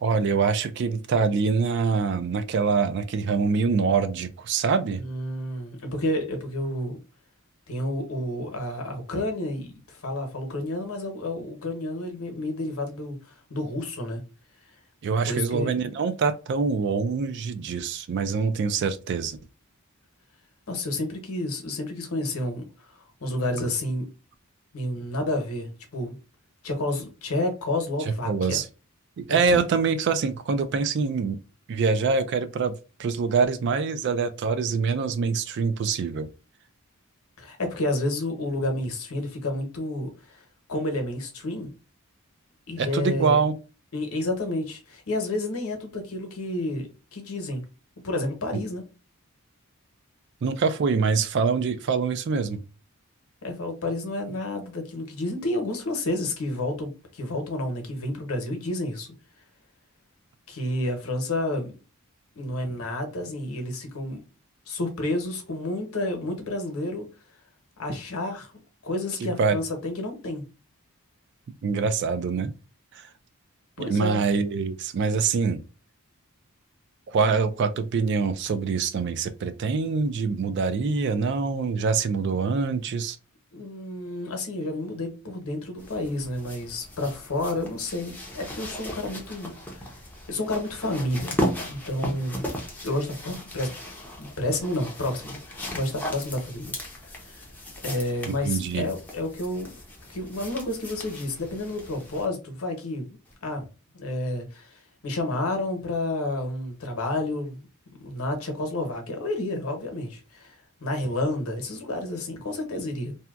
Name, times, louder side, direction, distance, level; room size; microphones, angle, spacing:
voice 1, 0.0-5.0 15.0-19.4 28.3-28.7 29.2-31.4 31.7-36.3 42.8-43.5 50.4-52.6 69.4-69.6 71.6-72.5 72.9-73.1 73.8-75.6 77.1-83.2 98.3-98.9, right 5 dB, 50° right, 0.3 m, -25 dB
voice 2, 5.0-7.0 7.7-14.2 15.3-15.7 20.7-22.9 23.2-24.1 24.7-26.2 26.6-28.6 29.5-29.6 37.4-40.4 40.7-41.7 42.7-43.4 43.9-47.6 48.0-48.8 53.4-59.1 60.5-61.7 62.4-64.2 64.7-67.1 67.8-68.5 68.8-70.4 73.8-74.2 83.5-89.9 90.3-91.4 91.7-92.4 92.8-93.7 94.2-96.7 97.1-97.5 97.8-99.8 100.1-103.1 103.4-103.7 104.0-107.6 108.0-113.1, left 1 dB, 70° left, 0.8 m, -30 dB
sound 1, 85.8-102.3 103.3-103.4, equal, 10° left, 0.5 m, -36 dB
2.7 x 2.2 x 2.3 m
head